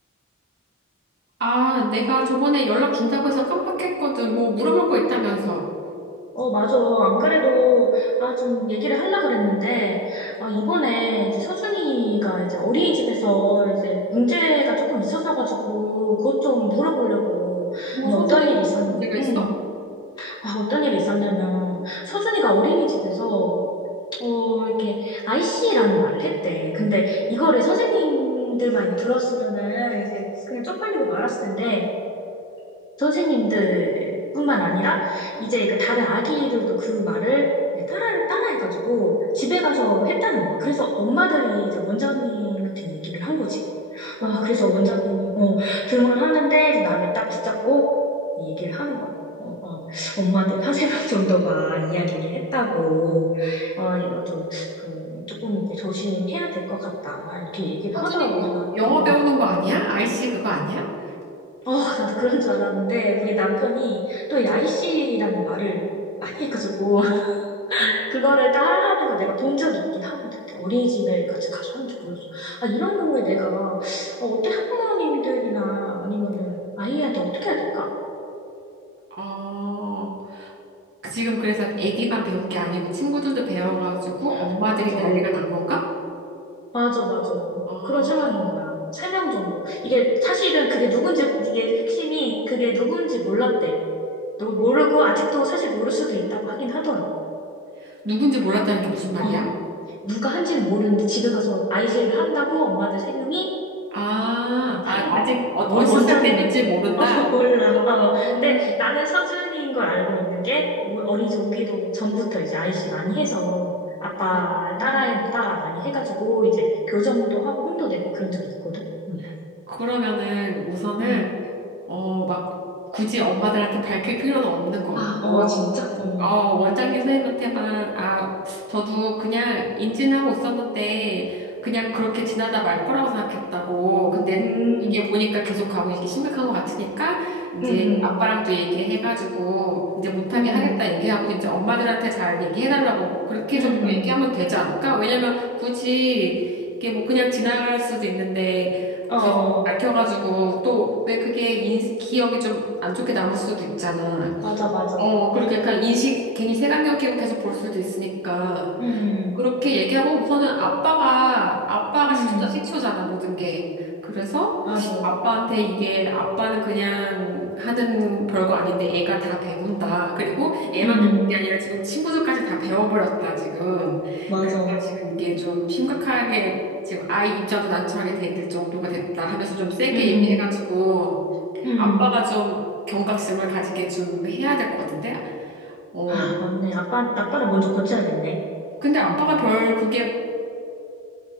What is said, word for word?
아, 내가 저번에 연락 준다고 해서 깜빡했거든. 뭐 물어볼 거 있다면서. 어, 맞아. 안 그래도, 아, 좀 얘기를 하려고 그랬는데, 아, 이번에 이제 서준이가 이제 어린이집에서 이제 문제가 조금 있었어가지고, 그것 좀 물어보려고. 뭐 아니, 어떤 일이 서준이가 무슨 있었, 문제가 있어? 음, 아, 어떤 일이 있었냐면, 서준이가 어린이집에서, 어, 이렇게, 아이씨라는 말을 했대. 근데 이거를 선생님들만 들었으면은, 이제 그냥 쪽팔리고 말았을 텐데, 선생님들뿐만 아니라 이제 그 다른 아기들도 그 말을 이제 따라 따라해가지고 집에 가서 했다는 거야. 그래서 엄마들이 이제 원장님한테 얘기를 한 거지. 아, 그래서 원장님이 어, 등을 하는데 이제 나를 딱 붙잡고 얘기를 하는 거야. 어, 어, 엄마들 한세 명 정도가 이야기를 했다고. 어, 이거 좀 그, 조금 이제 조심해야 될 것 같다. 막 이렇게 얘기를 서준이 하더라고. 그래서 뭐 나, 영어 어, 배우는 거 아니야? 아이씨 그거 아니야? 어, 나도 그런 줄 알았는데, 우리 남편이 또 이 아이씨라는 말을 많이 해가지고, 그거를 따라하는 걸 내가 본 적이 있긴 하거든. 어린이집에 같이 가서 하는지 모르겠어. 아, 이런 경우에 내가, 어, 어때 학부모님들이나 아니면은 아이한테 어떻게 해야 될까? 어, 지금 그래서 애기만 배운 게 아니고 친구들도 배워가지고 엄마들이 맞아. 난리가 난 건가? 맞아, 맞아. 그런 어, 상황인 거야. 세 명 정도. 이게 사실은 그게 누군지, 이게 핵심이 그게 누군지 몰랐대. 너 모르고 아직도 사실 모를 수도 있다고 하긴 하더라고. 누군지 몰랐다는 게 무슨 말이야? 어. 누가 한지는 모르는데 집에 가서 아이씨를 한다고 엄마들 세 명이 아, 아, 한 아직 어, 어, 떤 시스템 원장님. 인지 어, 모른다? 몰라. 어. 근데 어, 나는 서준이인 걸 알고 있는 게 우- 어린이집 오기도 전부터 이제 아이씨 많이 해서 아빠 따라 따라 많이 해가지고 이제 교정도 하고 혼도 내고 그런 적이 있거든. 응. 그러면은 응. 우선은 어, 막 굳이 엄마들한테 밝힐 필요는 없는 것 아, 어, 같고 진짜? 어. 어, 원장님 선생님한테만 아, 저도 그냥 인지는 하고 있었는데 그냥 그렇게 지나다 말 거라고 생각했다고. 근데 이게 음, 보니까 계속 가고 이게 심각한 것 같으니까 음, 이제 음, 아빠랑도 얘기해가지고 이제 못하게 음, 하겠다 얘기하고 이제 엄마들한테 잘 얘기해달라고 그렇게 음, 좀 얘기하면 음. 되지 않을까? 왜냐면 굳이 이게 뭐 그냥 지나갈 수도 있는데 어, 그 어. 밝혀가지고 또 왜 그게 인, 기억이 좀 안 좋게 남을 수도 있잖아. 맞아, 맞아. 어, 그렇게 약간 인식, 괜히 색안경 끼고 계속 볼 수도 있으니까. 음, 그렇게 얘기하고 우선은 아빠가, 아빠가 시초자, 음, 시초잖아, 모든 게. 그래서 맞아. 아빠한테 이게, 아빠는 그냥 하는 별거 아닌데 애가 다 배운다. 그리고 애만 배운 게 음, 아니라 지금 친구들까지 다 배워버렸다, 지금. 그러니까 맞아. 지금 이게 좀 심각하게, 지금 아이 입장도 난처하게 될 정도가 됐다 하면서 좀 세게 음, 얘기해가지고, 아빠가 음. 좀 경각심을 가지게 좀 해야 될 것 같은데? 어, 아, 맞네. 아빠, 아빠를 먼저 고쳐야겠네. 근데 아빠가 별 그게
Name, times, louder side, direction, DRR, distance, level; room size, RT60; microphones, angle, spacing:
voice 1, 1.4-5.7 17.9-18.5 18.9-19.5 44.2-44.7 57.9-58.4 58.7-60.8 67.8-68.3 79.2-80.5 81.0-85.9 87.7-88.5 98.0-99.5 103.9-107.2 107.7-108.8 114.3-114.4 114.8-115.0 119.2-119.3 119.7-121.3 121.9-122.4 122.9-125.6 126.2-134.4 134.9-149.3 149.7-154.3 155.0-159.0 159.4-174.5 174.8-176.6 176.9-181.2 181.6-182.6 182.9-185.3 185.9-186.3 188.8-190.0, right 1 dB, 50° right, -4 dB, 2.3 m, -23 dB
voice 2, 6.3-19.5 20.2-23.6 24.2-31.8 33.0-37.5 37.7-43.6 43.9-47.8 48.4-49.1 49.4-59.1 61.6-65.9 66.2-67.4 67.7-77.9 84.3-85.2 86.7-93.7 94.4-97.0 99.2-99.4 100.0-103.5 104.7-106.5 107.0-113.8 114.0-118.8 119.1-119.2 121.0-121.2 124.9-126.3 134.4-135.0 137.6-138.2 140.3-140.8 143.5-144.1 149.1-149.6 154.4-155.2 158.8-159.3 162.1-162.5 164.7-165.1 170.8-171.3 174.3-174.8 179.9-180.4 181.6-182.0 186.1-188.4 189.0-189.2, equal, 20° left, -5 dB, 2.8 m, -22 dB
23.5 x 8.0 x 4.3 m, 2.9 s
head